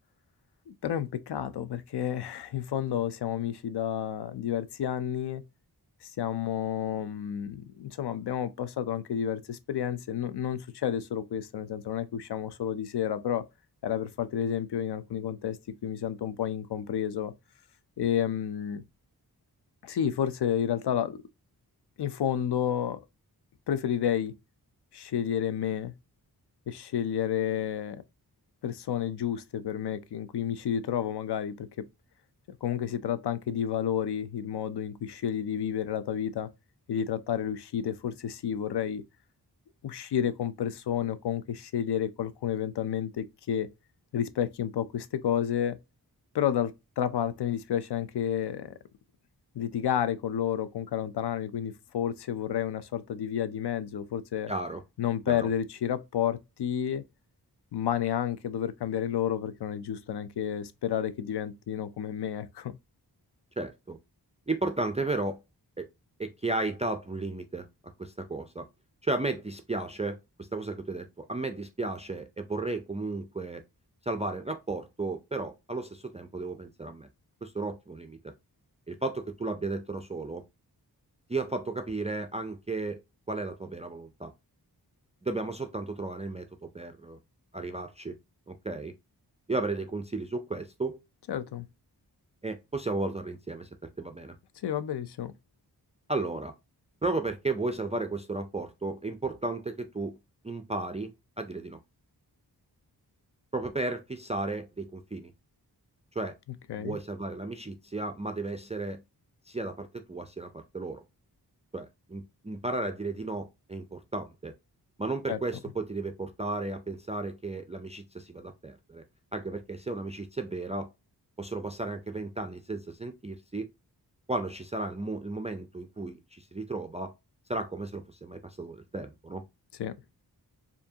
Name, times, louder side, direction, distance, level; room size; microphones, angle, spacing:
voice 1, 0.7-5.4 6.0-13.4 13.8-17.3 18.0-18.8 19.8-21.2 22.0-23.0 23.7-24.3 24.9-25.9 26.7-28.0 28.6-31.9 32.6-36.5 36.9-39.0 39.8-43.7 44.1-45.8 46.3-48.7 49.5-54.5 55.0-57.0 57.7-62.8 91.3-91.7 94.6-95.3 106.7-107.0 115.3-115.4 129.8-129.9, left 9 dB, 75° left, 0.5 m, -31 dB
voice 2, 54.5-54.8 55.3-55.5 63.6-64.0 64.5-65.4 65.8-65.9 66.2-67.7 68.0-68.7 69.0-73.6 74.0-77.1 77.4-78.2 78.9-80.4 81.3-83.0 83.3-84.3 85.2-87.2 87.5-88.2 88.5-88.9 89.5-91.0 92.4-93.7 94.0-94.3 96.1-96.5 97.0-100.2 100.4-101.1 101.4-101.8 103.5-105.3 106.2-106.4 106.8-109.0 109.5-111.0 111.7-114.5 115.0-119.0 119.3-120.9 121.4-123.7 124.3-127.1 127.5-129.4, right 2 dB, 20° right, 0.3 m, -34 dB
4.5 x 2.7 x 2.7 m
wide cardioid pair, 115°, 40 cm